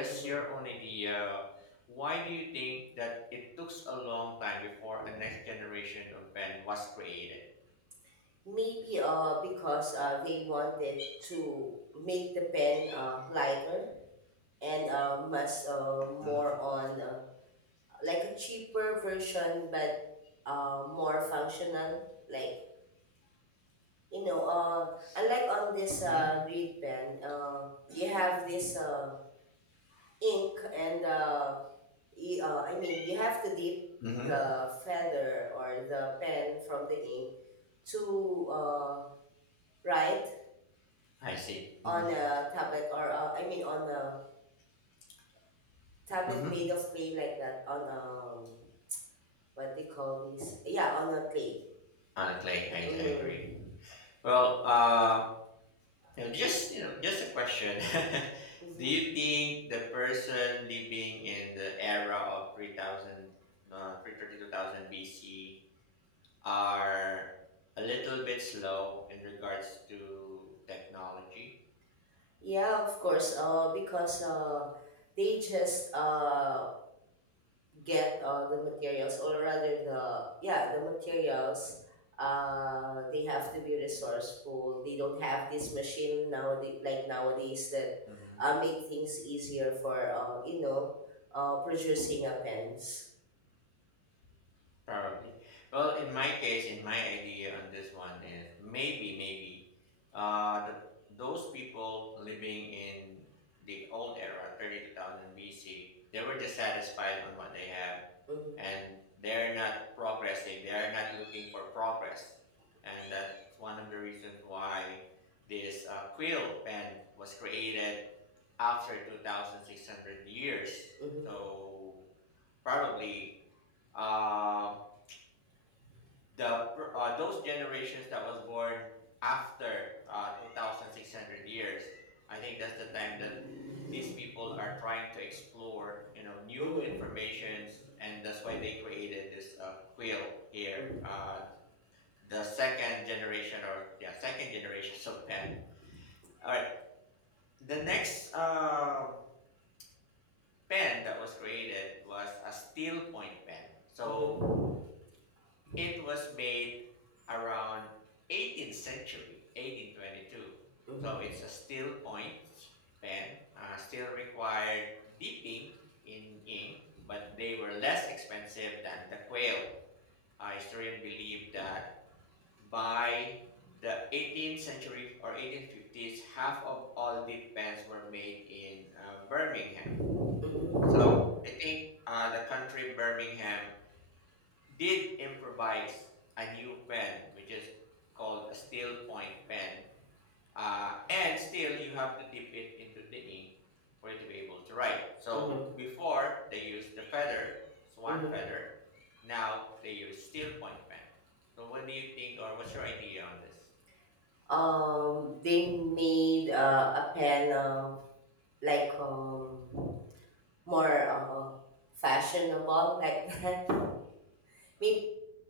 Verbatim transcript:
Just your own idea. Why do you think that it took a long time before a next generation of pen was created? Maybe uh, because uh, they wanted to make the pen uh, lighter and uh, much uh, more on uh, like a cheaper version but uh, more functional. Like you know, uh, unlike on this uh, Mm-hmm. reed pen, uh, you have this uh, ink and uh, you, uh, I mean you have to dip Mm-hmm. the feather or the pen from the ink to uh, write I see. on Mm-hmm. a tablet or uh, I mean on a tablet made Mm-hmm. of clay like that on um what they call this, yeah, on a clay. Honestly, I, I agree. Mm. Well, uh, you know, just you know, just a question. Do Mm-hmm. you think the person living in the era of three thousand, uh, three thirty-two thousand B C are a little bit slow in regards to technology? Yeah, of course, uh, because uh, they just uh, get uh, the materials, or rather the yeah the materials. Uh, they have to be resourceful. They don't have this machine nowadays, like nowadays, that Mm-hmm. uh, make things easier for uh, you know uh, producing a pens. Probably. Well, in my case, in my idea on this one is maybe, maybe, uh, the, those people living in the old era, thirty-two thousand B C, they were just satisfied on what they have, Mm-hmm. and they're not progressing. They are not looking for progress, and that's one of the reasons why this uh, quill pen was created after two thousand six hundred years. Mm-hmm. So probably. Um, the pr- uh, those generations that was born after uh, two thousand six hundred years, I think that's the time that these people are trying to explore, you know, new Mm-hmm. informations, and that's why they created this uh, quill here, Mm-hmm. uh, the second generation, or yeah, second generation of pen. All right, the next uh, pen that was created was a steel point pen. So Mm-hmm. it was made around eighteenth century, eighteen twenty-two. So Mm-hmm. it's a steel point pen, uh, still required dipping in ink, but they were less expensive than the quail. Uh, historians believe that by the eighteenth century or eighteen fifties, half of all dip pens were made in uh, Birmingham. So Mm-hmm. I think uh, the country Birmingham did improvise a new pen, which is called a steel point pen. Uh, and still, you have to dip it into the ink for you to be able to write. So Mm-hmm. before they used the feather, swan Mm-hmm. feather. Now they use steel point pen. So what do you think, or what's your idea on this? Um, they made uh, a pen uh, like um, more uh, fashionable like that. Maybe.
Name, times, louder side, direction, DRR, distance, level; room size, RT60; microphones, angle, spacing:
voice 1, 0.0-1.4 1.9-3.1 3.6-7.4 11.0-11.1 12.7-13.0 15.0-15.1 16.2-16.4 25.1-25.2 26.0-26.3 30.0-30.1 32.9-33.2 34.0-34.3 41.2-41.6 41.9-42.0 46.3-46.6 52.2-53.4 53.8-55.3 56.2-63.3 63.7-65.5 66.4-67.3 67.8-71.5 88.1-88.4 94.9-99.6 100.1-100.8 101.1-103.2 103.6-105.9 106.1-108.0 108.6-109.7 110.0-112.3 112.8-115.0 115.5-118.0 118.6-121.0 121.3-122.0 122.7-123.3 123.9-124.8 126.4-128.9 129.2-132.0 132.3-133.3 133.9-139.7 140.0-141.5 142.2-145.5 145.8-146.1 146.4-146.6 147.6-149.2 150.7-153.6 154.0-154.4 155.8-156.7 157.3-157.9 158.3-160.5 161.0-162.7 163.0-164.9 165.2-165.7 166.0-166.7 167.1-169.7 170.4-171.8 172.6-173.3 173.8-179.9 180.9-181.2 181.6-181.8 182.1-183.7 184.7-186.1 186.4-187.7 188.2-189.8 190.6-193.5 194.0-197.6 198.0-198.6 199.2-201.0 201.6-203.5, left 3 dB, 80° left, -1 dB, 5.9 m, -37 dB
voice 2, 8.5-11.0 11.2-13.9 14.6-17.2 18.0-19.9 20.5-22.0 22.3-22.5 24.1-24.9 25.1-29.1 30.2-31.6 32.2-33.7 34.2-37.2 37.9-39.0 39.8-40.2 41.8-44.2 46.1-48.5 49.6-51.6 52.8-53.5 58.6-58.9 72.4-74.7 75.2-76.7 77.7-81.7 82.2-87.9 88.2-90.9 91.3-93.0 108.3-108.6 121.0-121.3 133.3-134.1 134.4-134.6 136.6-137.1 138.5-138.6 138.9-139.0 140.8-140.9 145.9-146.0 154.0-154.8 160.9-161.1 179.9-181.2 195.3-195.6 198.1-198.4 204.5-207.9 208.6-209.9 210.7-211.5 212.0-213.9 214.8-215.0, equal, 30° right, -1 dB, 4.2 m, -33 dB
18.5 x 12.0 x 4.6 m, 0.79 s
omnidirectional pair, 4.3 m